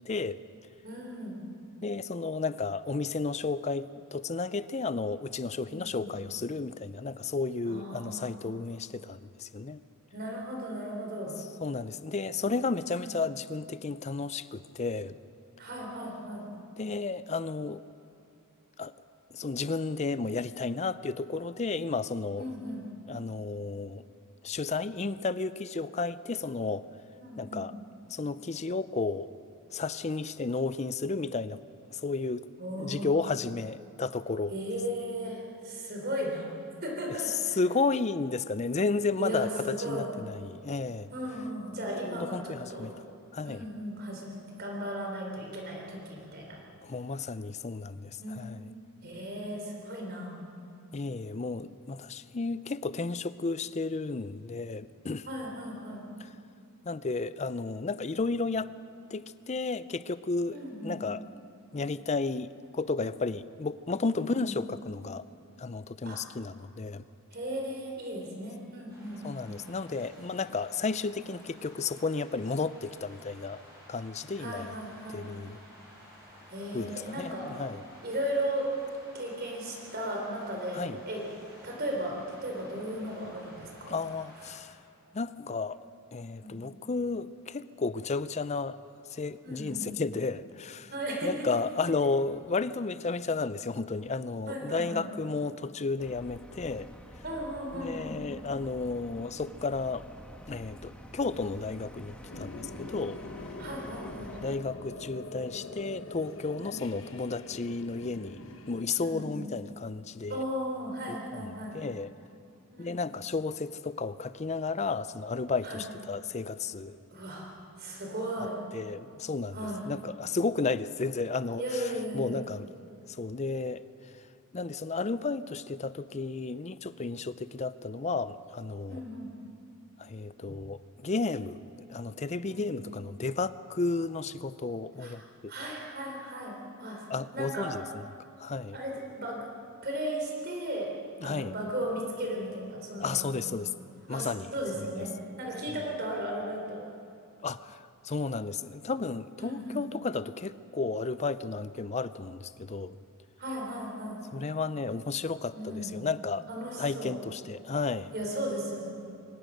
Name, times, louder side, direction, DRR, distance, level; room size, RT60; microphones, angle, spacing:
voice 1, 0.1-0.4 1.8-9.8 11.4-15.2 16.8-17.8 18.8-18.9 19.3-22.5 23.1-24.0 24.4-26.9 27.4-27.7 28.1-29.3 29.7-31.6 31.9-32.5 32.8-34.5 37.1-37.2 37.5-41.1 42.0-42.9 43.3-43.7 46.8-48.7 50.9-55.3 56.8-58.7 59.1-61.2 61.7-65.2 65.6-67.0 69.2-73.6 73.9-74.7 75.1-75.6 76.7-77.8 80.7-81.0 83.9-84.8 85.1-85.8 86.1-88.8 89.1-90.9 91.2-96.9 97.7-100.0 100.5-103.2 104.4-110.4 111.1-111.5 111.7-112.1 112.8-117.0 118.4-122.7 123.1-123.8 124.5-129.0 130.0-131.6 131.9-135.5 137.1-138.1 138.4-138.8 141.2-141.5 143.0-143.7 144.1-144.5 147.4-153.0 154.3-156.5 156.8-158.1, left 4 dB, 30° left, 15 dB, 0.5 m, -33 dB
voice 2, 0.8-1.4 5.6-6.1 7.6-8.6 10.1-11.3 12.7-13.1 15.6-16.4 22.4-22.8 27.2-27.6 32.6-33.1 34.5-36.5 36.8-37.6 39.2-40.1 41.1-43.0 43.4-46.6 48.2-50.4 55.2-56.0 60.5-61.0 64.1-64.5 66.1-66.2 67.3-69.2 74.4-75.3 76.5-77.5 78.0-78.7 79.1-81.2 81.6-82.1 82.4-84.0 86.4-86.6 89.4-89.9 90.9-91.5 94.5-95.0 97.2-98.2 103.6-104.3 106.6-106.8 109.0-109.4 110.3-111.8 112.7-113.0 115.6-115.8 117.1-118.6 119.5-119.8 121.6-122.4 128.9-129.3 132.5-132.8 135.0-135.1 135.5-136.5 136.8-137.7 138.7-139.4 139.8-140.9 141.2-143.4 144.1-145.1 145.4-146.8 149.4-149.8 153.4-154.2 155.5-156.0 156.5-157.1 158.1-158.9, equal, 45° right, 0 dB, 4.5 m, -36 dB
sound 1, 68.9-84.6, equal, 15° right, 7.2 m, -53 dB
sound 2, 96.0-104.6, equal, 5° left, 1.4 m, -48 dB
sound 3, 102.3-108.8, left 2 dB, 65° left, 1.6 m, -43 dB
23.0 x 18.5 x 6.5 m, 2.6 s
head